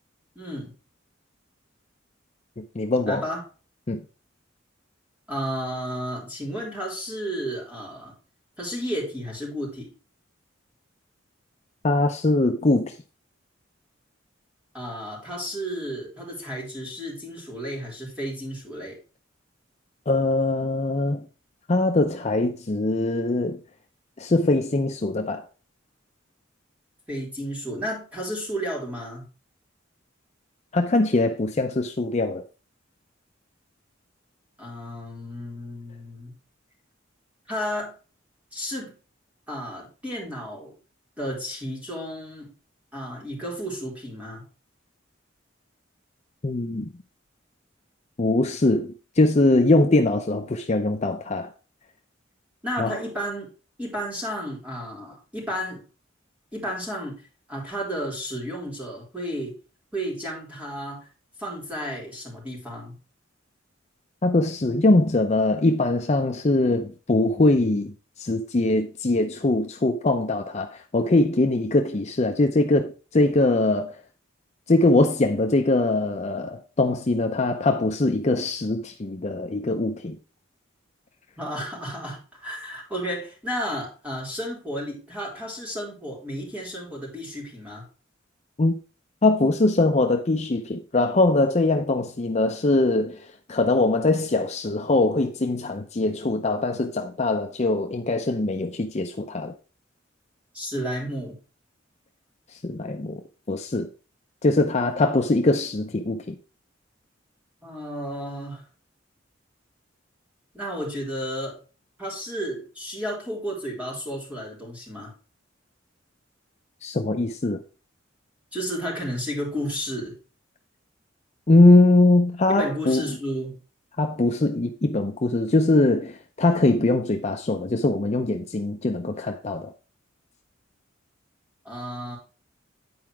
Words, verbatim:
嗯，你你问我，来吧。嗯，呃，请问它是呃，它是液体还是固体？它是固体，啊、它是它的材质是金属类还是非金属类？呃，它的材质是非金属的吧？非金属，那它是塑料的吗？它看起来不像是塑料的，嗯，它是啊、电脑的其中啊、一个附属品吗？嗯，不是，就是用电脑的时候不需要用到它。那它一然后般一般上啊、一般一般上啊、它的使用者会会将它放在什么地方？它的使用者呢，一般上是不会直接接触、触碰到它。我可以给你一个提示啊，就这个、这个、这个我想的这个东西呢，它它不是一个实体的一个物品。啊，OK，那呃，生活里它它是生活每一天生活的必需品吗？嗯，它不是生活的必需品。然后呢，这样东西呢是可能我们在小时候会经常接触到，但是长大了就应该是没有去接触它了。史莱姆史莱姆不是，就是它，它不是一个实体物品。呃，那我觉得它是需要透过嘴巴说出来的东西吗？什么意思？就是它可能是一个故事，嗯，它一本故事不，书。它不是一一本故事，就是它可以不用嘴巴说的，就是我们用眼睛就能够看到的。呃，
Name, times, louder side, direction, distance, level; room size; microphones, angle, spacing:
voice 1, 0.4-0.7 3.1-3.4 5.3-8.1 8.6-9.9 14.7-19.0 27.1-29.2 34.6-36.3 37.5-37.9 38.5-38.9 39.5-40.7 41.2-42.5 42.9-44.4 52.6-53.5 53.8-55.8 56.5-57.2 57.5-59.5 59.9-61.1 61.4-62.9 81.4-87.8 100.5-101.4 107.6-108.6 110.5-111.6 112.0-115.1 118.5-120.1 122.6-123.6 131.7-132.2, equal, 5° right, 3.6 m, -32 dB
voice 2, 2.6-3.2 3.9-4.0 11.8-12.9 20.1-21.3 21.7-23.6 24.2-25.4 30.7-32.4 46.4-46.9 48.2-51.5 52.8-53.0 64.2-74.0 74.7-80.2 88.6-88.8 89.2-99.5 102.5-103.2 103.5-103.9 104.4-106.4 116.8-117.6 121.5-123.1 124.0-129.7, left 2 dB, 35° left, 0.6 m, -22 dB
9.6 x 4.8 x 4.6 m
head